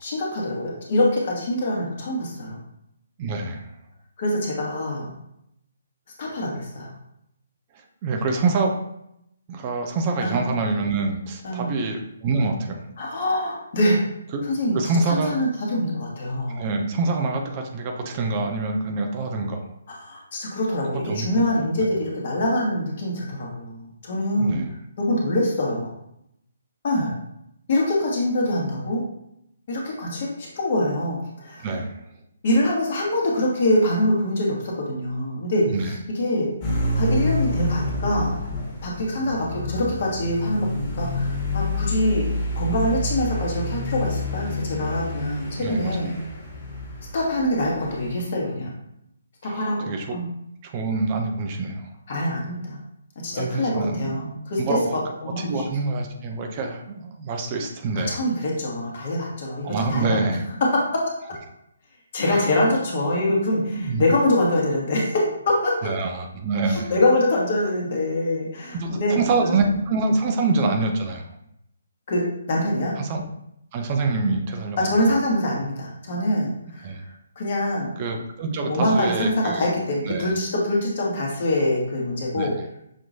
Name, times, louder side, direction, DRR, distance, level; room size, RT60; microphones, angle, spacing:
voice 1, 0.0-2.6 4.2-5.1 6.2-6.9 10.2-10.4 11.4-11.7 13.0-14.0 14.4-14.8 15.1-16.6 19.9-24.6 25.0-25.9 26.8-27.2 27.7-29.0 29.7-31.8 32.4-36.5 36.9-38.4 38.8-42.3 42.5-46.1 47.1-48.7 49.4-50.3 52.1-52.8 53.1-55.6 57.9-60.2 60.9-61.4 62.1-65.9 66.7-69.6 70.3-70.4 72.1-73.0 74.8-77.9 78.5-82.5, left 1 dB, 45° left, -2 dB, 1.4 m, -24 dB
voice 2, 3.2-3.7 7.7-8.7 9.5-12.8 14.3-14.4 14.7-15.4 16.5-19.7 20.9-21.4 21.8-21.9 24.4-24.7 31.6-32.0 35.7-35.9 45.6-46.0 49.4-50.2 50.6-51.9 53.3-54.4 54.7-55.0 55.4-58.2 59.6-60.4 62.2-62.5 63.7-64.0 65.8-66.9 68.7-71.3 73.0-73.2 73.7-74.9 76.8-77.0 78.0-79.7 80.0-80.3 82.3-82.5, right 3 dB, 30° right, 3 dB, 0.6 m, -26 dB
sound 1, 36.6-48.1, left 1 dB, 25° left, 1.5 m, -28 dB
6.3 x 2.9 x 2.7 m, 0.78 s
figure-of-eight pair, 135°, 0 cm